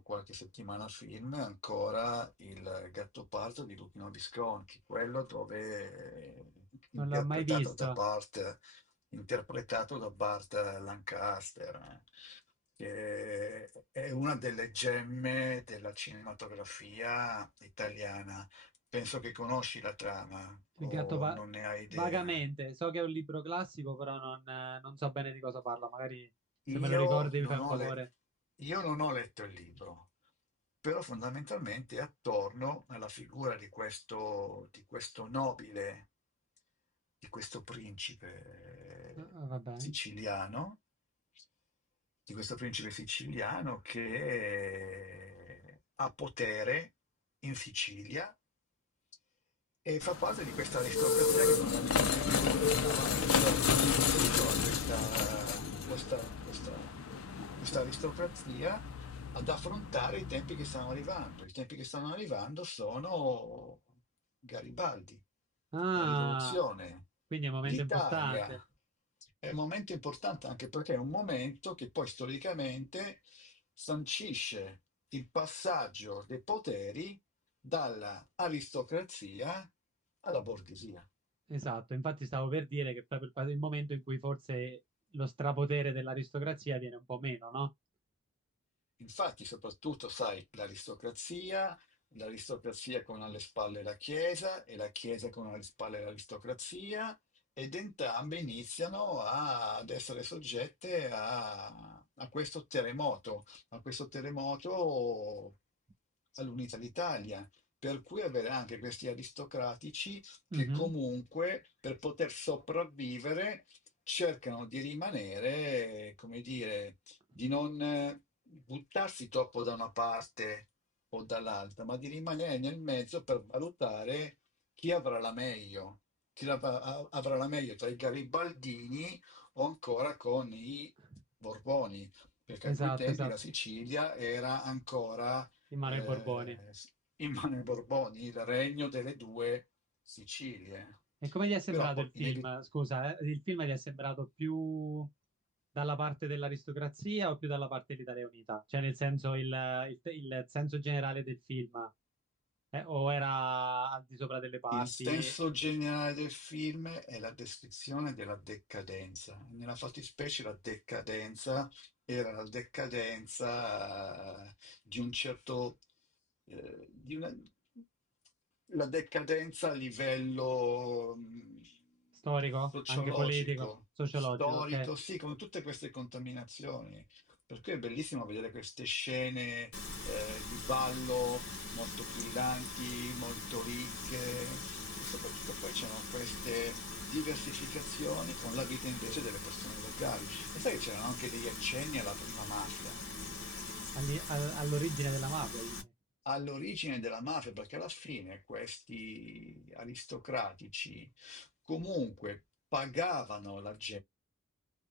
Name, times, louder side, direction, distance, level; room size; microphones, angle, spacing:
voice 1, 0.0-6.6 6.9-8.8 9.1-12.4 12.8-13.7 13.9-17.5 17.8-22.4 26.7-27.9 28.6-30.0 30.8-36.0 37.3-39.3 39.8-40.7 41.4-41.5 42.3-46.9 47.4-48.3 49.8-57.0 57.6-63.8 64.4-65.2 66.0-67.0 67.6-68.6 69.4-74.8 75.1-77.2 77.6-79.7 80.2-81.0 89.0-91.8 92.1-97.2 97.6-105.5 106.3-107.5 107.8-113.8 114.1-118.2 118.5-120.6 121.1-124.3 124.8-125.9 126.4-130.9 131.4-135.5 135.9-136.9 137.2-139.6 140.1-141.0 141.2-141.3 141.7-142.4 154.7-165.7 166.5-167.5 167.8-167.9 168.7-171.8 172.7-173.8 174.1-177.2 177.5-193.0 196.3-202.4 202.7-204.0, left 3 dB, 30° left, 0.7 m, -38 dB
voice 2, 7.0-8.0 20.8-21.4 21.9-26.3 26.7-28.1 39.2-39.9 65.7-66.6 67.3-68.6 81.5-84.8 85.1-87.7 110.5-110.9 132.6-133.3 135.7-136.6 141.2-145.1 145.8-151.9 152.7-155.3 172.2-173.7 174.0-174.9 193.9-195.8, right 3 dB, 25° right, 0.3 m, -36 dB
sound 1, 50.0-61.4, left 6 dB, 70° left, 0.4 m, -32 dB
Frying (food), 179.7-195.8, left 3 dB, 50° left, 1.1 m, -42 dB
2.5 x 2.3 x 2.3 m
head